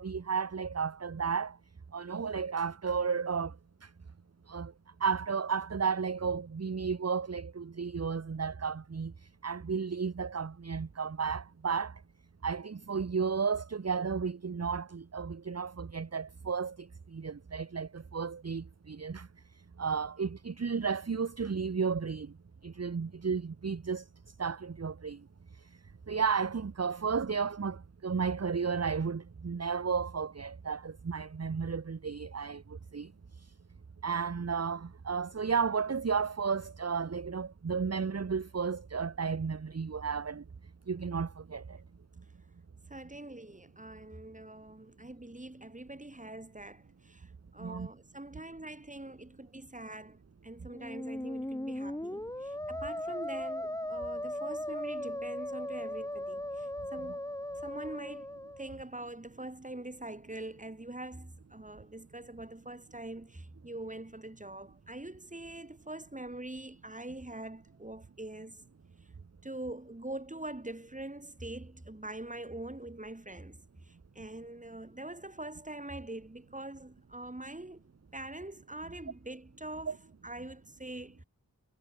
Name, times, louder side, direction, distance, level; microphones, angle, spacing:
voice 1, 0.0-1.6 1.9-3.6 3.8-3.9 4.5-4.7 5.0-9.1 9.4-12.0 12.4-19.3 19.8-22.3 22.6-24.1 24.4-25.2 26.1-33.1 34.0-40.4 40.9-41.8 47.6-47.9 79.9-80.0, right 5 dB, 45° right, 0.9 m, -33 dB
voice 2, 42.9-57.3 57.6-68.6 69.4-73.6 73.8-77.8 78.1-81.2, right 1 dB, 20° right, 2.7 m, -44 dB
Musical instrument, 50.7-58.7, left 1 dB, 10° left, 1.5 m, -38 dB
wide cardioid pair, 60°, 35 cm